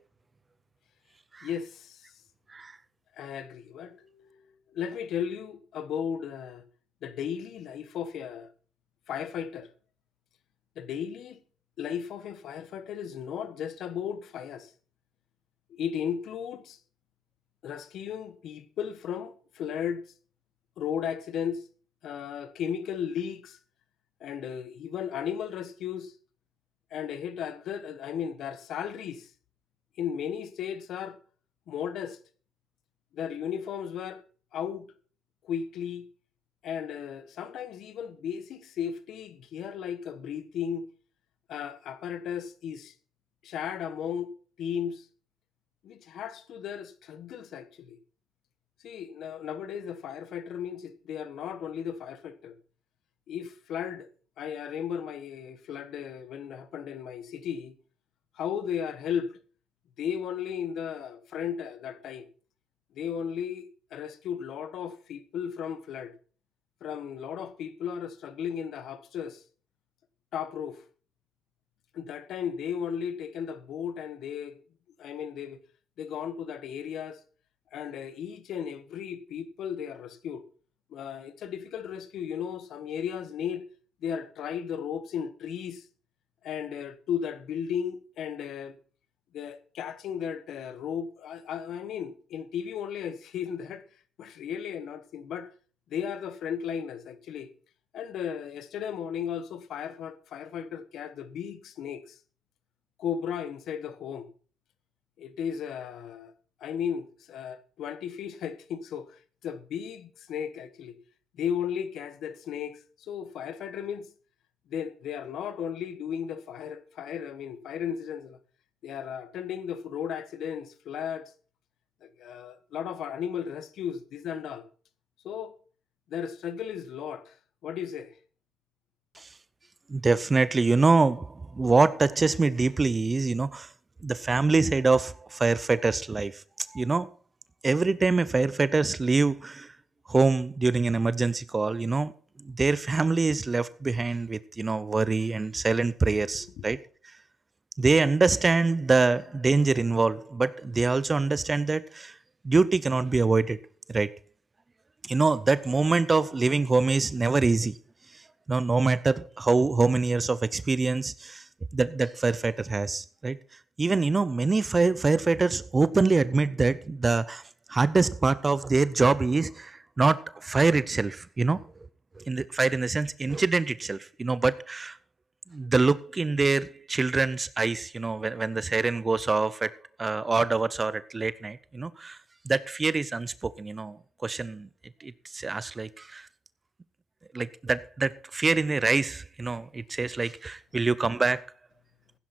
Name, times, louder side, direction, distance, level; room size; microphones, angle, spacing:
voice 1, 1.4-2.1 3.1-6.6 7.0-8.5 9.1-9.7 10.8-11.4 11.8-14.7 15.7-16.8 17.6-20.0 20.8-21.6 22.0-23.6 24.2-26.1 26.9-29.3 30.0-31.2 31.7-32.2 33.1-34.2 34.5-34.9 35.4-36.1 36.6-40.9 41.5-42.9 43.4-44.3 44.6-45.1 45.8-48.0 48.8-52.5 53.3-54.1 54.4-57.7 58.4-59.4 60.0-62.3 62.9-66.1 66.8-69.4 70.3-70.8 71.9-74.6 75.0-75.6 76.0-77.2 77.7-80.4 80.9-83.6 84.0-85.9 86.4-88.8 89.3-93.8 94.2-95.5 95.9-97.5 97.9-102.2 103.0-104.3 105.2-106.3 106.6-111.0 111.3-114.1 114.7-118.4 118.8-121.3 122.0-124.6 125.2-125.5 126.1-127.4 127.6-128.1 146.6-146.7, left 8 dB, 75° left, 1.2 m, -35 dB
voice 2, 129.9-133.7 134.0-137.1 137.6-139.7 140.1-142.1 142.4-146.8 147.8-152.1 152.4-153.6 153.9-154.1 155.0-157.8 158.5-161.4 161.7-163.4 163.8-167.4 167.7-171.6 172.2-175.0 175.5-179.7 180.0-182.2 182.5-184.0 184.2-184.7 185.0-186.3 187.3-191.4, right 3 dB, 25° right, 0.6 m, -25 dB
15.5 x 10.5 x 4.2 m
cardioid pair, 90°, 0 cm